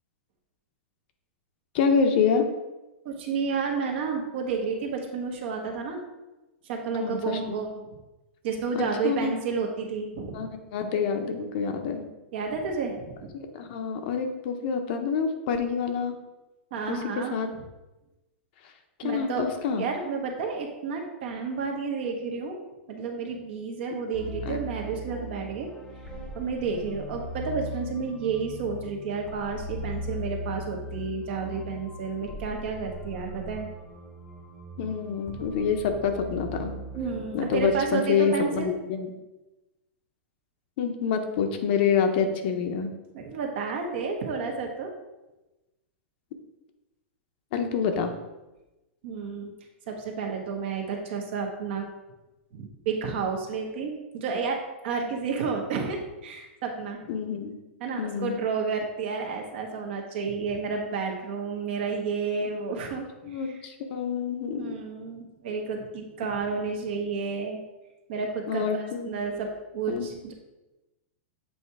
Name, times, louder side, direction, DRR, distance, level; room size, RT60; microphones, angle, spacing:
voice 1, 1.7-2.5 7.0-7.4 8.7-9.4 10.3-12.0 13.3-16.1 16.9-17.0 17.3-17.5 18.6-18.7 19.0-19.9 24.4-24.6 34.8-36.8 37.3-39.1 40.8-42.9 47.5-48.1 57.1-57.6 58.0-58.4 63.2-64.7 68.5-69.1 69.9-70.1, left 6 dB, 50° left, 6 dB, 0.8 m, -27 dB
voice 2, 3.0-6.0 6.6-7.9 8.4-10.5 12.3-13.3 16.7-17.3 19.0-19.5 19.8-22.6 22.9-25.7 26.3-33.7 36.9-38.7 43.1-44.9 49.0-49.5 49.9-51.9 52.5-57.1 57.8-63.4 64.6-67.6 68.1-70.3, right 5 dB, 60° right, 2 dB, 1.3 m, -31 dB
sound 1, 24.1-37.8, equal, 10° left, 0.9 m, -39 dB
7.9 x 2.8 x 4.7 m, 1.0 s
supercardioid pair, 150°, 7 cm